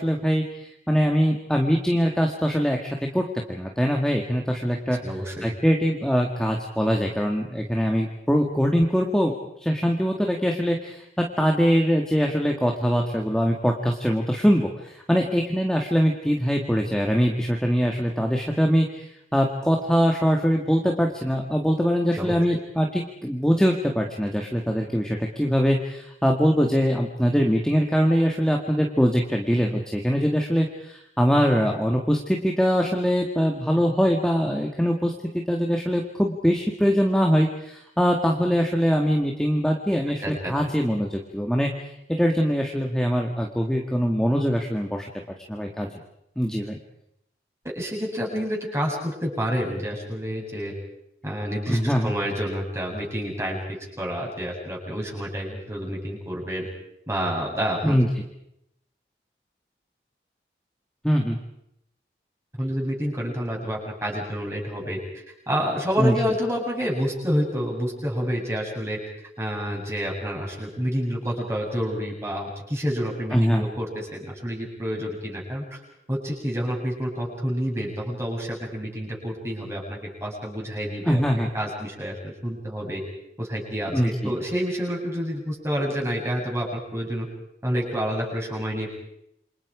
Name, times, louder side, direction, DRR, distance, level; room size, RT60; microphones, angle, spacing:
voice 1, 0.0-5.0 5.4-9.3 9.6-45.1 45.5-45.9 46.4-46.8 51.7-52.1 57.8-58.1 61.0-61.4 66.0-66.1 73.3-73.6 81.0-81.5 83.9-84.3, equal, 5° left, 1 dB, 1.8 m, -23 dB
voice 2, 5.0-5.5 22.1-22.6 40.2-40.5 47.7-50.7 51.2-56.7 57.1-58.0 62.6-65.0 65.5-69.0 69.4-75.8 76.1-83.0 83.4-87.3 87.6-88.9, equal, 15° right, -1 dB, 7.6 m, -29 dB
28.5 x 26.0 x 5.1 m, 0.80 s
head